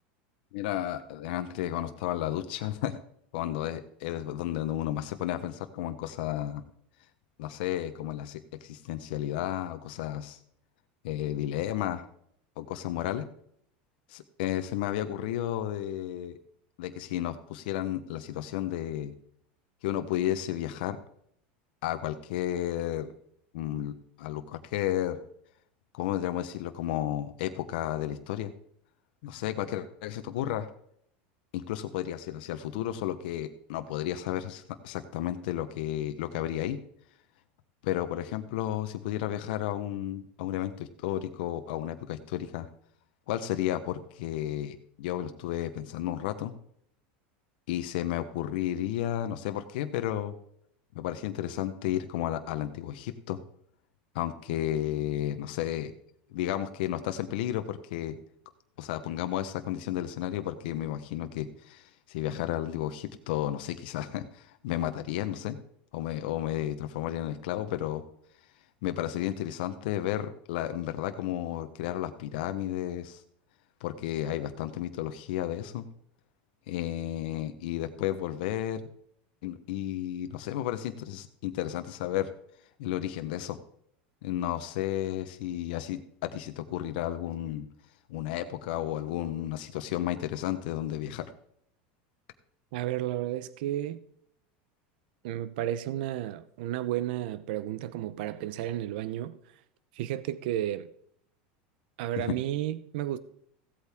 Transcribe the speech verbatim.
Mira, antes cuando estaba en la ducha, cuando es, es donde uno más se pone a pensar como en cosas, no sé, como en la ex- existencialidad o cosas, eh, dilemas o cosas morales, se, eh, se me había ocurrido de, de que si nos pusieran la situación de que uno pudiese viajar a cualquier, mm, a lo- cualquier, ¿cómo podríamos decirlo? Como época de la historia. No sé, cualquier que se te ocurra. Incluso podría ser hacia el futuro, solo que no podría saber exa- exactamente lo que, lo que habría ahí. Pero, por ejemplo, si pudiera viajar a un, a un evento histórico, a una época histórica, ¿cuál sería? Porque yo lo estuve pensando un rato y se me ocurriría, no sé por qué, pero me parecía interesante ir como a la- al antiguo Egipto, aunque, no sé, digamos que no estás en peligro porque, o sea, pongamos esa condición del escenario porque me imagino que si viajara al antiguo Egipto, no sé, quizás me matarían, no sé, o me, o me transformarían en esclavo, pero me parecería interesante ver la, en verdad cómo crearon las pirámides, porque hay bastante mitología de eso, eh, y después volver. Y, y no sé, me parece interes- interesante saber el origen de eso. No sé si así a ti se te ocurrirá algún, una época o alguna situación más interesante donde viajar. A ver, la verdad es que me parece una, una buena pregunta como para pensar en el baño. Fíjate que, a ver, a mí me gusta.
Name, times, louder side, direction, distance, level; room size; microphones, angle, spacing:
voice 1, 0.5-3.0 3.3-6.6 7.4-10.4 11.0-12.0 12.6-13.3 14.1-16.4 16.8-19.1 19.8-21.0 21.8-23.1 23.5-25.2 25.9-28.5 29.2-30.7 31.5-36.8 37.8-42.7 43.3-46.5 47.7-50.3 50.9-53.4 54.1-55.9 56.3-58.2 58.8-65.6 65.9-68.0 68.8-73.2 73.8-75.8 76.7-78.8 79.4-82.3 82.8-83.6 84.2-87.7 88.1-91.3 102.2-102.3, left 12 dB, 75° left, 0.9 m, -32 dB
voice 2, 92.7-94.0 95.2-99.4 99.9-100.9 102.0-103.2, right 12 dB, 75° right, 0.7 m, -32 dB
15.5 x 8.3 x 3.5 m
supercardioid pair, 140°, 5 cm